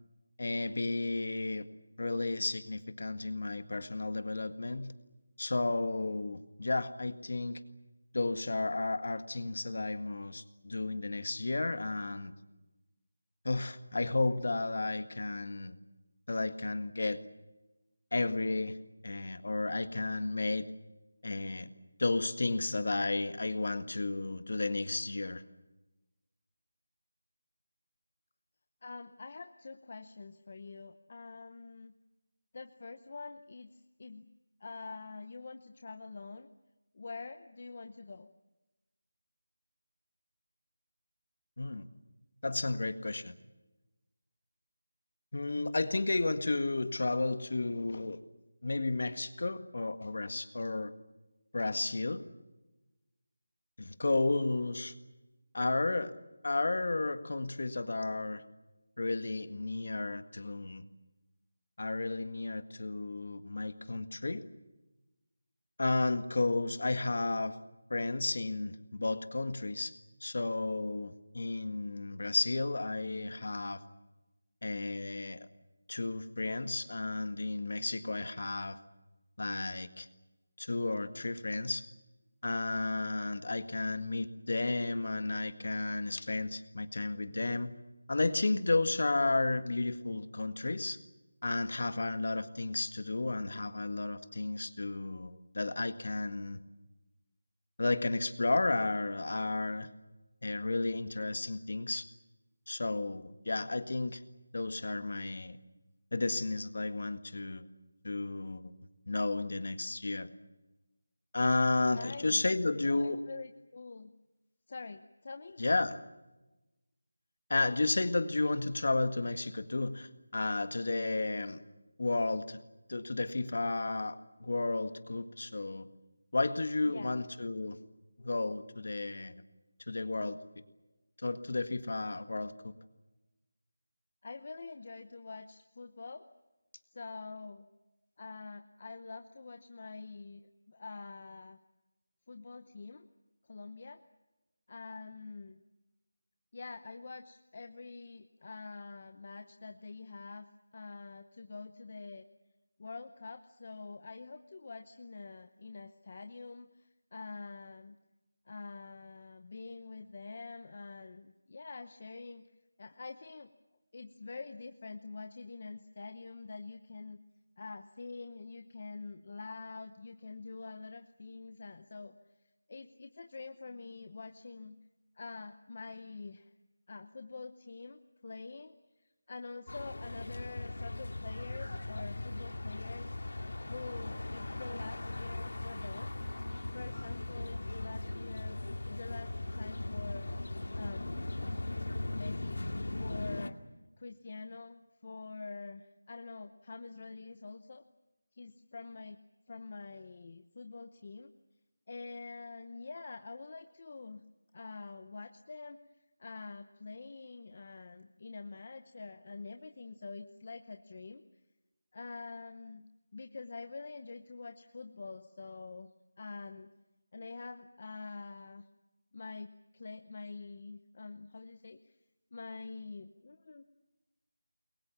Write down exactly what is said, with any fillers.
and be really significant in my personal development. So yeah, I think those are, are, are things that I must do in the next year, and oof, I hope that I can that I can get every uh, or I can make uh, those things that I I want to do the next year. Um, I have two questions for you. Um, the first one is if uh you want to travel alone, where do you want to go? Hmm, that's a great question. Hmm, I think I want to travel to maybe Mexico or or, Braz- or Brazil because are are countries that are really near to are really near to my country, and because I have friends in both countries. So in Brazil, I have uh, two friends, and in Mexico, I have like two or three friends, and I can meet them and I can spend my time with them. And I think those are beautiful countries and have a lot of things to do and have a lot of things to that I can that I can explore are are uh, really interesting things. So yeah, I think those are my the destinies that I want to to know in the next year. And you Nice. say that Mexico is you really cool. Sorry, tell me. yeah, uh, you say that you want to travel to Mexico too, uh, to the um, world to, to the FIFA World Cup. So why do you Yeah. want to go to the to the world to, to the FIFA World Cup? I really enjoy to watch football. So uh, I love to watch my uh, football team, Colombia. And yeah, I watch every uh, match that they have uh, to go to the World Cup. So I hope to watch in a in a stadium, um, uh, being with them, and yeah, sharing. I I think it's very different to watch it in a stadium that you can uh, sing, you can loud, you can do a lot of things. Uh, so it's it's a dream for me watching uh, my uh, football team playing, and also another soccer players or football players who it's the last year for them. For example, it's the last year, it's the last time for um, Messi, for Cristiano, for I don't know, James Rodriguez also. He's from my from my football team, and yeah, I would like to uh watch them uh playing um in a match uh, and everything, so it's like a dream. um because I really enjoy to watch football. So um and I have uh my play my um how do you say my mm,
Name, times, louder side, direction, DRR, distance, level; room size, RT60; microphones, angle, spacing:
voice 1, 0.4-1.7 2.0-4.9 5.4-7.6 8.1-12.3 13.4-15.8 16.3-17.2 18.1-18.8 19.0-20.7 21.2-21.7 22.0-25.4 41.6-41.9 42.4-43.3 45.3-48.2 48.6-50.9 51.5-52.2 53.8-54.9 55.5-56.1 56.4-58.4 59.0-60.8 61.8-64.4 65.8-67.6 67.9-69.9 70.2-73.8 74.6-75.5 75.9-78.8 79.4-80.1 80.6-81.8 82.4-87.7 88.1-91.0 91.4-96.6 97.8-99.9 100.4-102.1 102.7-104.2 104.5-105.6 106.1-107.7 108.0-108.7 109.1-110.3 111.3-113.2 115.6-116.0 117.5-121.6 122.0-122.6 122.9-125.9 126.3-127.8 128.2-129.4 129.9-130.4 131.2-132.7, left 2 dB, 45° left, 10 dB, 1.8 m, -33 dB
voice 2, 28.8-31.9 32.5-34.2 34.6-36.5 36.9-38.3 111.9-112.6 112.9-114.1 114.7-115.8 126.8-127.2 134.2-136.3 136.9-137.7 138.2-141.6 142.3-143.1 143.5-144.0 144.7-145.6 146.5-150.5 150.7-152.3 152.8-158.0 158.5-162.4 162.8-163.5 163.9-167.2 167.6-172.1 172.7-174.8 175.2-176.5 176.9-178.7 179.3-183.1 183.7-186.1 186.7-190.3 190.7-191.3 192.1-192.6 193.0-193.6 194.0-197.8 198.3-199.2 199.5-201.3 201.9-204.2 204.5-205.8 206.2-211.2 211.9-212.9 213.1-215.9 216.2-216.7 217.1-218.6 219.1-221.9 222.3-223.6, left 4 dB, 30° left, 8 dB, 0.8 m, -46 dB
sound 1, 179.7-193.5, left 2 dB, 70° left, 2.3 m, -38 dB
28.5 x 22.5 x 7.2 m, 1.0 s
figure-of-eight pair, 180°, 0 cm